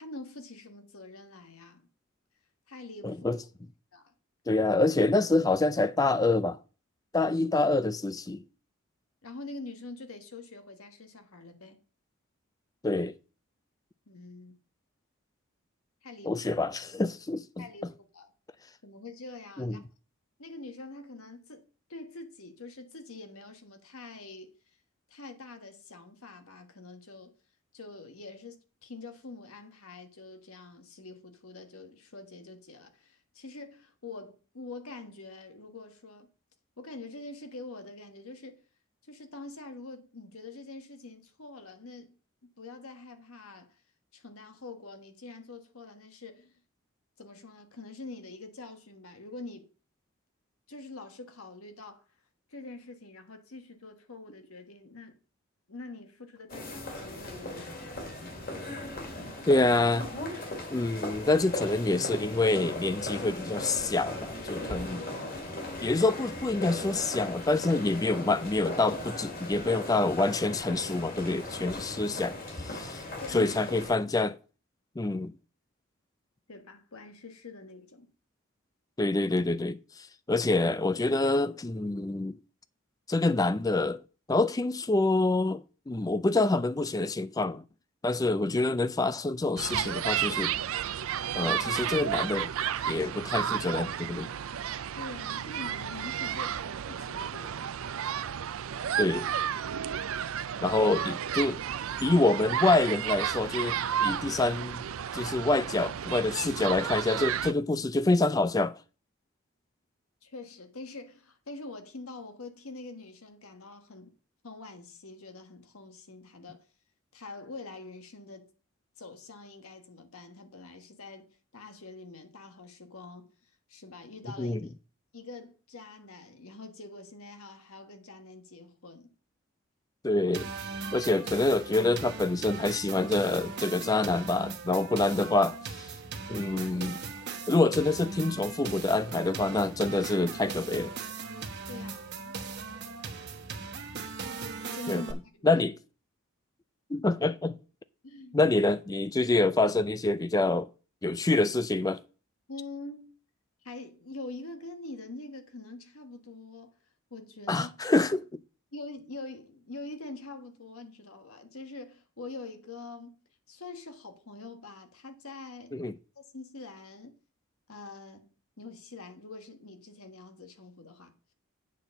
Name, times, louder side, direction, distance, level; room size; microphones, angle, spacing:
voice 1, 0.0-1.9 2.7-3.3 3.9-4.1 9.2-11.8 14.1-14.6 16.0-16.4 17.6-18.3 18.8-19.8 20.4-24.5 25.1-27.3 27.7-36.3 36.8-38.6 39.1-42.1 42.6-43.7 44.1-46.5 47.2-49.7 50.7-52.0 52.5-55.1 55.7-58.0 73.2-73.5 76.5-78.1 95.0-96.6 96.9-97.7 110.2-114.1 114.4-116.6 117.1-118.5 119.0-123.3 123.7-124.7 125.1-129.1 141.7-142.4 143.1-143.3 144.7-145.1 145.4-145.7 148.0-148.4 152.5-153.1 153.6-156.7 157.1-157.7 158.7-163.2 163.5-165.8 166.2-167.2 167.7-171.1, left 3 dB, 80° left, 1.4 m, -45 dB
voice 2, 3.0-3.4 4.5-6.6 7.1-8.4 12.8-13.1 16.3-17.7 19.6-19.8 59.5-60.1 60.7-65.1 65.8-73.0 73.3-74.4 75.0-75.3 79.0-79.8 80.3-82.4 83.1-84.0 84.3-87.6 88.0-90.5 91.3-92.5 92.9-94.3 99.0-99.3 100.6-101.6 102.0-103.8 104.0-104.8 105.1-108.7 124.4-124.7 130.0-130.5 130.9-135.9 136.3-137.0 137.5-140.9 144.9-145.0 145.4-145.7 146.9-147.6 148.3-150.7 151.0-152.0 157.5-158.2 165.7-165.9, left 2 dB, 15° left, 0.4 m, -26 dB
sound 1, 56.5-73.9, left 1 dB, 45° left, 2.1 m, -38 dB
sound 2, 89.6-107.5, right 9 dB, 75° right, 0.4 m, -32 dB
sound 3, 130.3-145.1, right 4 dB, 50° right, 1.2 m, -39 dB
8.2 x 4.4 x 6.9 m
head